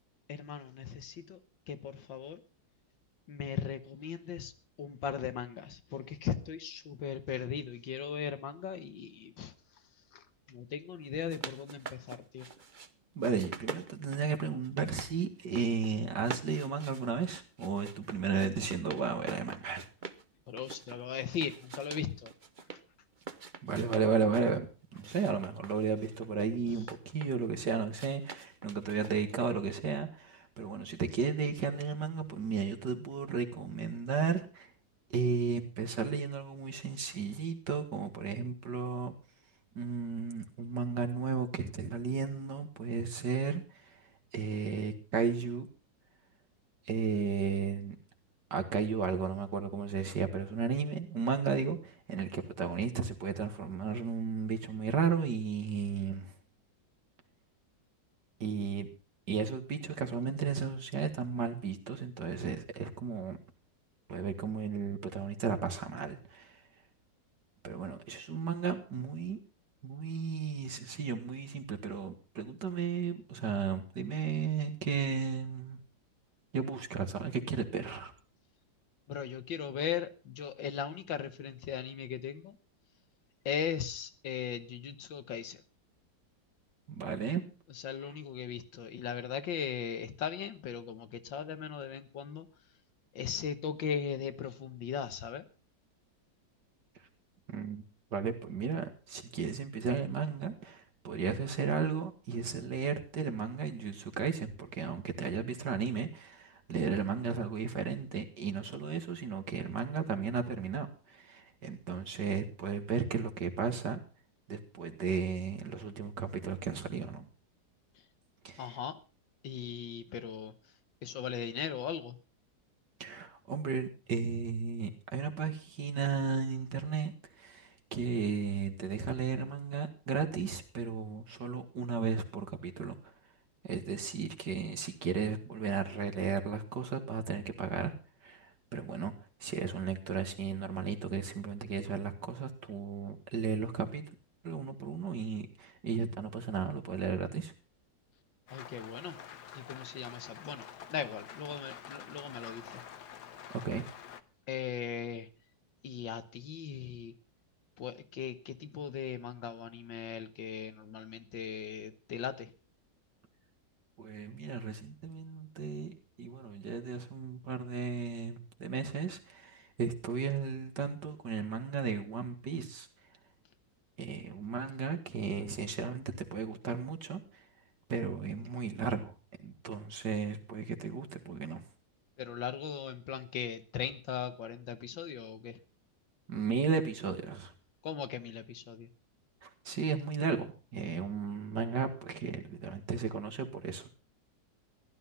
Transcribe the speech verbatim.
Hermano, necesito que por favor me recomiendes un par de mangas, porque es que estoy súper perdido y quiero ver manga y pff, no tengo ni idea de por dónde empezar, tío. Vale, primero te tendría que preguntar si eh, has leído manga alguna vez o es tu primera vez diciendo, wow, voy a leer manga. Pero si te lo acabo de decir, nunca lo he visto. Vale, vale, vale, vale. No sé, a lo mejor lo habrías visto por ahí un poquillo, lo que sea, no sé. Nunca te habías dedicado a lo que sea. Pero bueno, si te quieres dedicar a leer manga, pues mira, yo te puedo recomendar eh, empezar leyendo algo muy sencillito, como por ejemplo mm, un manga nuevo que esté saliendo, puede ser eh, Kaiju, eh, a Kaiju algo, no me acuerdo cómo se decía, pero es un anime, un manga digo, en el que el protagonista se puede transformar en un bicho muy raro y... y Y esos bichos casualmente en esa sociedad están mal vistos, entonces es, es como, puede ver como el protagonista la pasa mal. Pero bueno, eso es un manga muy, muy sencillo, muy simple, pero pregúntame, o sea, dime qué, qué buscas, ¿sabes? ¿Qué quieres ver? Bro, yo quiero ver, yo, es la única referencia de anime que tengo es eh, Jujutsu Kaisen. Vale, O sea, es lo único que he visto. Y la verdad que está bien, pero como que echaba de menos de vez en cuando ese toque de profundidad, ¿sabes? mm, vale, pues mira, si quieres empezar el manga, podrías hacer algo y es leerte el manga de Jujutsu Kaisen, porque aunque te hayas visto el anime, leer el manga es algo diferente. Y no solo eso, sino que el manga también ha terminado. Entonces puedes ver qué es lo que pasa después de los últimos capítulos que han salido, ¿no? Ajá. Y... pero eso vale dinero o algo. Hombre, eh, hay una página en internet que te deja leer manga gratis, pero solo una vez por capítulo. Es decir, que si quieres volver a releer las cosas vas a tener que pagar. Pero bueno, si eres un lector así normalito que simplemente quieres ver las cosas, tú lees los capítulos uno por uno y, y ya está, no pasa nada, lo puedes leer gratis. Ay, qué bueno. ¿Y cómo se llama esa? Bueno, da igual, luego me, luego me lo dices. Ok. Eh, y a ti, pues, ¿qué, qué tipo de manga o anime es el que normalmente te late? Pues mira, recientemente, y bueno, ya desde hace un par de, de meses, estoy al tanto con el manga de One Piece. Eh, un manga que sinceramente te puede gustar mucho, pero es muy largo. Entonces puede que te guste, puede que no. ¿Pero largo en plan que treinta, cuarenta episodios o qué? Mil episodios. ¿Cómo que mil episodios? Sí, es muy largo. Es un manga pues, que literalmente se conoce por eso.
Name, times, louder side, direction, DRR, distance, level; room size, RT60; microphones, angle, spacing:
voice 1, 0.3-1.4 1.7-2.4 3.3-4.5 4.8-9.5 10.1-12.5 20.5-22.3 79.1-82.6 83.5-85.6 87.8-92.5 93.2-95.4 118.6-119.0 119.4-120.5 121.0-122.2 148.5-149.2 149.5-152.7 154.5-155.3 155.8-157.1 157.8-162.5 175.3-175.4 182.2-185.6 187.8-188.9, left 8 dB, 85° left, 11 dB, 1.9 m, -38 dB
sound 1, 11.0-12.9 13.2-15.1 15.4-15.9 16.2-20.2 20.6-22.8 23.2-24.5 25.0-27.5 27.9-29.4, right 5 dB, 35° right, 0.8 m, -45 dB
voice 2, 13.2-19.8 23.6-24.7 24.9-34.7 35.1-39.1 39.8-45.7 46.9-48.0 48.5-56.3 58.4-58.9 59.3-63.4 64.1-66.6 67.6-69.4 69.8-75.8 76.5-78.1 86.9-87.4 97.5-97.8 98.1-114.0 114.5-117.3 118.4-118.8 123.0-127.1 127.4-133.1 133.6-137.9 138.2-139.1 139.4-144.0 144.4-147.5 153.6-153.8 164.0-172.9 174.0-177.4 177.9-179.1 179.4-181.6 186.3-187.5 189.4-193.9, right 6 dB, 65° right, 7 dB, 2.4 m, -34 dB
Rain, 148.5-154.2, left 9 dB, 65° left, 1.4 m, -48 dB
15.5 x 12.0 x 5.6 m, 0.35 s
omnidirectional pair, 2.0 m